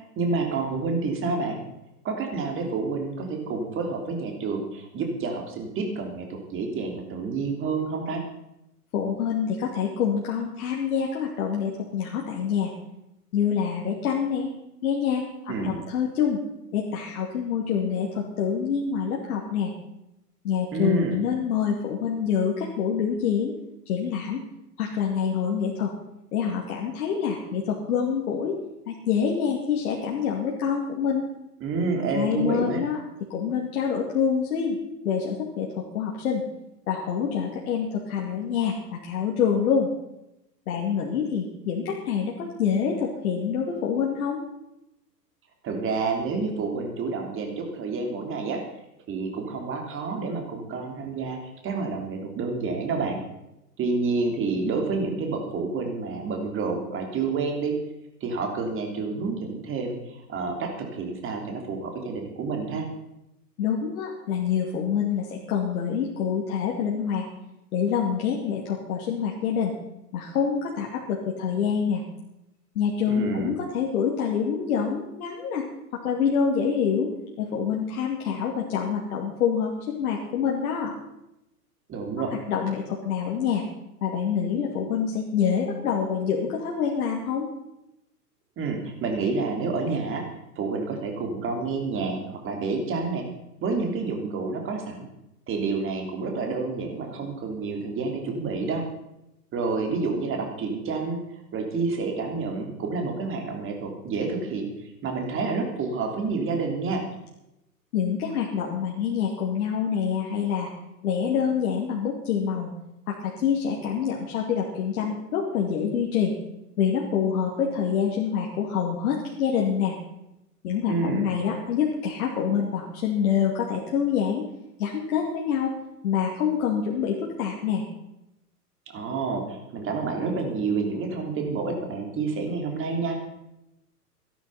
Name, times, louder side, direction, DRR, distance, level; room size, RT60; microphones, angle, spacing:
voice 1, 0.2-1.6 2.0-8.2 15.5-15.8 20.7-21.2 31.6-32.8 45.6-48.6 49.1-51.4 51.6-53.2 53.8-57.8 58.2-62.8 73.1-73.6 81.9-82.3 88.6-90.2 90.5-93.2 93.6-95.1 95.5-98.8 99.5-101.2 101.5-104.7 105.0-107.0 120.9-121.3 128.9-133.2, right 4 dB, 25° right, 3 dB, 3.3 m, -29 dB
voice 2, 8.9-12.7 13.3-14.5 14.8-16.4 16.7-19.7 20.4-23.5 23.9-24.4 24.8-25.9 26.3-28.6 28.9-31.3 32.1-33.0 33.3-34.8 35.0-36.4 36.9-39.9 40.7-44.4 63.6-67.3 67.7-69.7 70.1-72.0 72.7-75.7 75.9-77.1 77.4-81.0 82.3-83.6 84.0-87.5 107.9-110.7 111.0-112.7 113.1-116.3 116.8-119.9 120.6-124.5 124.8-125.8 126.0-127.8, left 7 dB, 60° left, -3 dB, 2.7 m, -26 dB
14.0 x 12.5 x 5.7 m, 0.88 s
hypercardioid pair, 115°, 49 cm